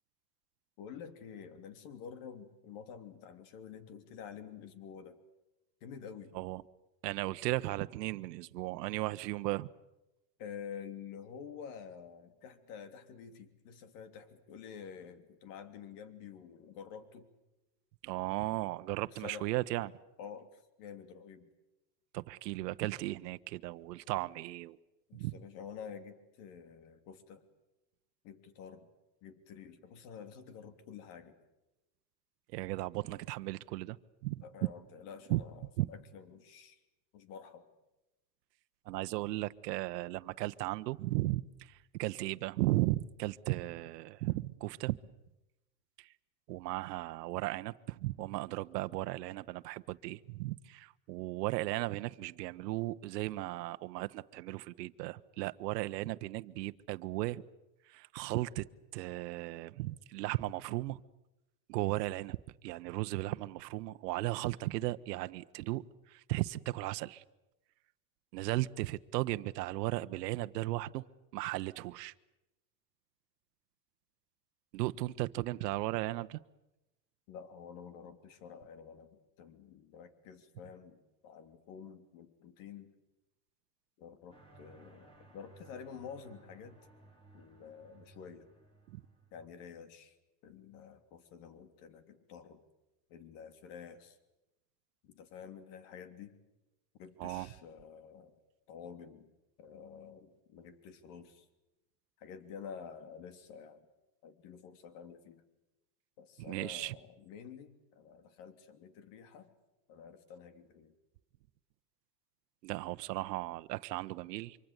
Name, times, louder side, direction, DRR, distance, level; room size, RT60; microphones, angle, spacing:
voice 1, 0.8-5.2 5.8-6.3 10.4-17.3 19.1-19.5 20.2-21.5 25.1-27.4 28.2-28.9 29.2-31.3 34.4-36.8 37.1-37.7 77.3-82.9 84.0-86.8 87.3-88.5 89.3-90.2 90.4-92.6 93.1-94.2 95.0-96.3 97.0-98.4 98.7-99.3 99.6-101.4 102.2-103.9 104.2-105.4 106.2-109.5 109.9-110.9, left 7 dB, 60° left, 9 dB, 3.3 m, -49 dB
voice 2, 7.0-9.7 18.0-19.9 22.1-24.8 25.1-25.3 32.5-34.0 34.2-34.4 35.3-35.4 35.8-35.9 38.9-45.0 46.0-46.1 46.5-57.4 57.9-58.7 58.9-61.0 61.7-62.4 62.6-67.2 68.3-71.0 71.3-72.1 74.7-76.4 88.9-89.0 97.2-97.5 106.4-106.9 112.6-114.6, right 18 dB, 85° right, 12 dB, 1.0 m, -36 dB
sound 1, 84.3-89.6, right 2 dB, 10° left, 4.6 m, -60 dB
25.0 x 24.5 x 8.1 m, 0.95 s
supercardioid pair, 130°, 48 cm